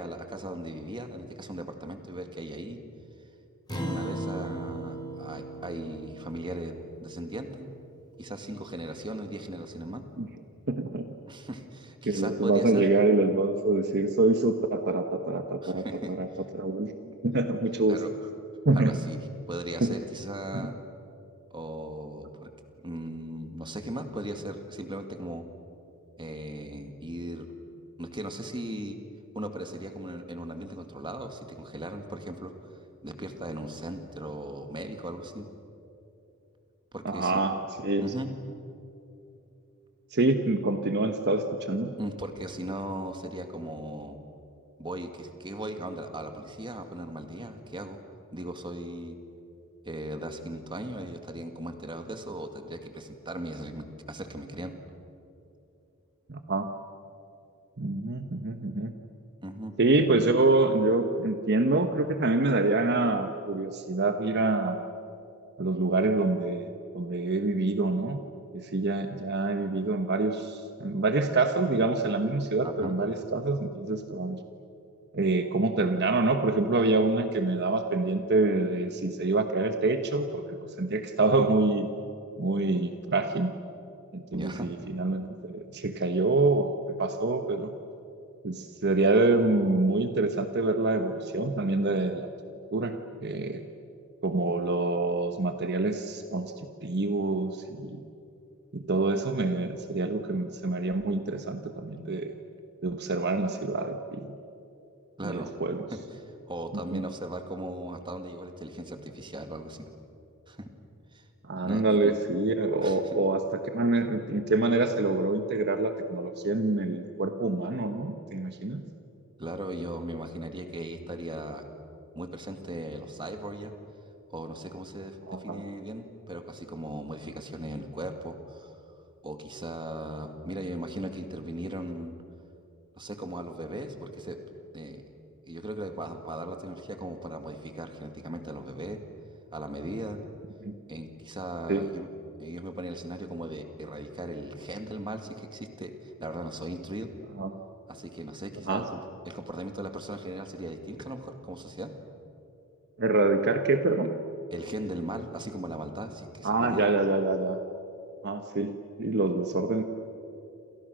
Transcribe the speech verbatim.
a la casa donde vivía, en este caso un departamento, y ver qué hay ahí. Una de esas hay, hay familiares descendientes, quizás cinco generaciones, diez generaciones más. Quizás no vas a llegar y les vas a decir, soy su tatara, tatara, tatara, tatara, tatara, mucho gusto. Claro, algo así podría ser, quizás, o mmm, no sé qué más, podría ser simplemente como eh, ir, es que no sé si uno aparecería como en, en un ambiente controlado, si te congelaron, por ejemplo, despiertas en un centro médico o algo así. Porque ah, sí. Sí. Uh-huh. Sí, continúa, estaba escuchando. Porque si no sería como, voy, ¿qué, qué voy a, a la policía a ponerme al día? ¿Qué hago? Digo, soy eh, de hace quinientos años, ellos estarían como enterados de eso, o tendría que presentarme y hacer, hacer que me crean. Ajá. Uh-huh, uh-huh, uh-huh. Sí, pues yo, yo entiendo, creo que también me daría la curiosidad ir a, a los lugares donde, donde he vivido, ¿no? Que sí, ya, ya he vivido en varios, en varias casas, digamos, en la misma ciudad, pero en varias casas, entonces, eh, ¿cómo terminaron, no? Por ejemplo, había una que me daba pendiente de, de si se iba a caer el techo, porque pues, sentía que estaba muy, muy frágil, entonces, si finalmente se, se cayó, me pasó, pero pues, sería muy interesante ver la evolución también de la arquitectura, eh, como los materiales constructivos y Y todo eso me, sería algo que se me haría muy interesante también de, de observar en la ciudad y claro. En los pueblos. O también observar cómo hasta dónde llegó la inteligencia artificial o algo así. Ándale, sí. O, o hasta qué manera, en qué manera se logró integrar la tecnología en el cuerpo humano, ¿no? ¿Te imaginas? Claro, yo me imaginaría que ahí estaría muy presente los cyborgs ya. O no sé cómo se define bien, pero casi como modificaciones en el cuerpo, o quizá, mira, yo me imagino que intervinieron, no sé, como a los bebés, porque se, eh, yo creo que para, para dar la tecnología como para modificar genéticamente a los bebés, a la medida, eh, quizá sí. yo, yo me ponía el escenario como de erradicar el gen del mal, si que existe, la verdad no soy instruido, uh-huh. Así que no sé, quizás uh-huh. el comportamiento de las personas en general sería distinto a lo mejor, como sociedad. ¿Erradicar qué, perdón? El gen del mal, así como la maldad. Sí, que ah, ya, ya, ya, ya, ya. Ah, sí, y los desórdenes.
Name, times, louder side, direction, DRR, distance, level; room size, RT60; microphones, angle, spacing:
voice 1, 0.0-2.8 3.7-7.7 8.2-10.0 11.3-12.9 15.6-16.1 17.9-18.1 18.7-19.2 19.5-20.8 21.5-22.5 22.8-25.4 26.2-27.5 28.0-29.0 29.3-32.7 33.0-35.5 36.9-37.4 38.0-38.3 42.0-44.2 44.8-48.0 48.3-49.2 49.8-54.7 59.4-59.7 72.6-73.0 84.3-84.7 105.2-105.5 105.9-109.8 110.5-110.7 111.1-111.2 111.6-112.1 112.8-113.0 119.4-121.6 122.1-123.7 124.3-128.7 129.2-132.1 133.0-134.4 134.7-135.0 135.5-139.0 139.5-140.2 140.9-142.1 142.4-147.1 147.9-149.0 149.3-151.9 154.5-156.9, right 1 dB, 25° right, 6 dB, 2.1 m, -38 dB
Acoustic guitar, 3.7-8.4, right 1 dB, 20° left, 4.5 m, -38 dB
voice 2, 10.7-11.1 12.0-16.3 16.5-16.9 17.2-18.0 18.6-18.9 19.8-19.9 20.5-20.6 37.0-37.5 37.8-38.0 40.1-41.9 56.3-56.7 57.8-58.9 59.8-64.8 65.6-66.7 66.9-68.2 68.5-74.4 75.1-81.9 82.4-83.5 84.1-86.7 87.0-87.7 88.4-92.3 92.7-93.0 93.2-93.6 94.2-98.0 98.7-102.3 102.8-104.4 105.2-105.8 106.9-107.0 111.4-118.8 125.3-125.6 140.6-140.7 141.7-141.8 147.4-147.5 148.7-148.9 153.0-154.1 156.4-157.6 158.2-158.7 159.0-159.8, right 2 dB, 50° right, 7 dB, 1.1 m, -26 dB
28.5 x 28.0 x 6.5 m, 2.8 s
head